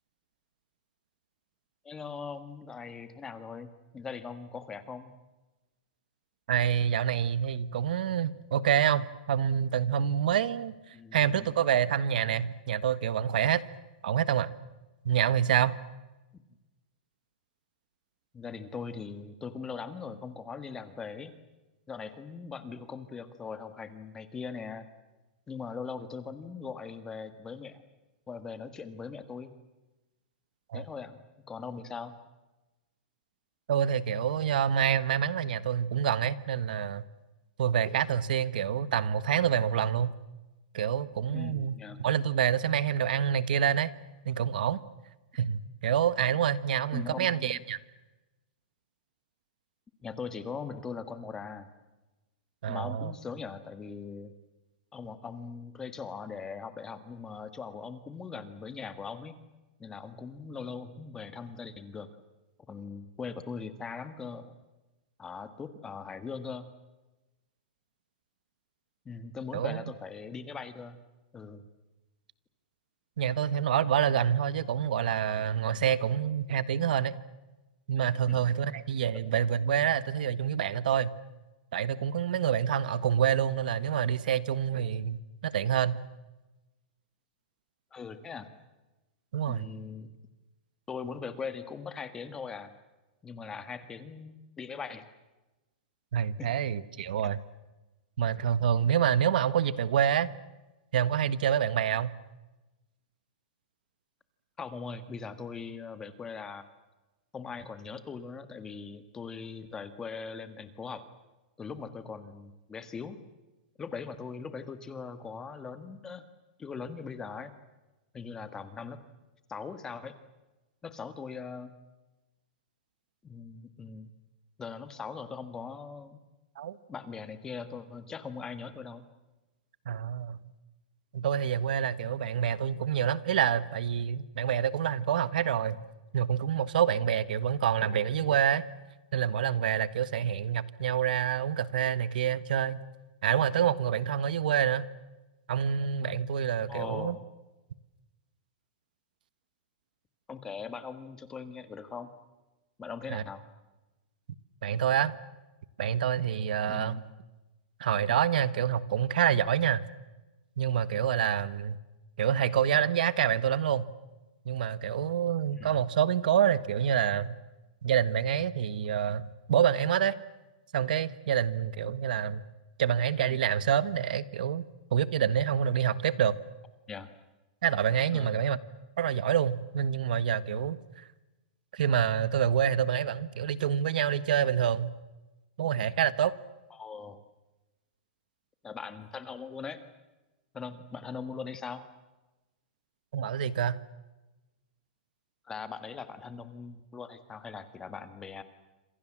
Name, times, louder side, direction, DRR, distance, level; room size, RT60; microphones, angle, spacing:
voice 1, 1.8-5.1 10.9-11.5 16.3-16.4 18.3-21.3 21.9-24.9 25.5-27.8 28.3-29.5 30.7-31.2 31.5-32.2 41.3-42.0 46.9-47.6 50.0-51.7 52.7-54.3 54.9-59.4 59.8-62.1 62.7-64.5 65.2-66.7 69.0-71.0 71.3-71.6 78.3-78.8 87.9-88.5 89.5-90.1 90.9-92.7 93.2-95.0 96.4-96.6 104.6-106.6 107.3-111.0 111.6-113.2 113.8-116.2 116.6-117.5 118.1-119.0 119.5-120.2 120.8-121.7 123.2-124.1 124.6-126.2 126.9-129.1 146.7-147.2 150.3-152.1 152.8-153.4 156.7-157.0 165.5-165.8 173.3-173.4 176.9-177.1 178.1-178.4 186.7-187.2 188.6-189.8 190.5-191.8 195.4-198.4, left 5 dB, 10° left, 11 dB, 1.6 m, -40 dB
voice 2, 6.5-10.7 11.1-13.6 14.0-14.5 15.0-15.8 30.7-30.8 33.7-37.0 37.6-40.1 40.7-43.9 44.2-44.8 45.3-47.8 52.6-53.1 69.5-69.8 73.2-77.2 77.9-81.1 81.7-86.0 89.3-89.6 96.1-97.4 98.2-100.3 100.9-102.1 126.6-126.8 129.8-130.4 131.1-135.8 136.1-138.6 139.1-142.8 143.2-144.9 145.5-147.2 153.1-153.2 154.6-155.1 155.8-157.0 157.8-159.8 160.6-161.8 162.2-163.9 164.4-167.4 167.8-170.1 170.7-172.4 172.8-174.6 174.9-176.3 177.6-178.6 179.0-180.8 181.7-184.9 185.6-186.3 193.1-193.8, right 9 dB, 70° right, 16 dB, 1.5 m, -27 dB
27.5 x 26.5 x 7.5 m, 1.1 s
supercardioid pair, 165°, 5 cm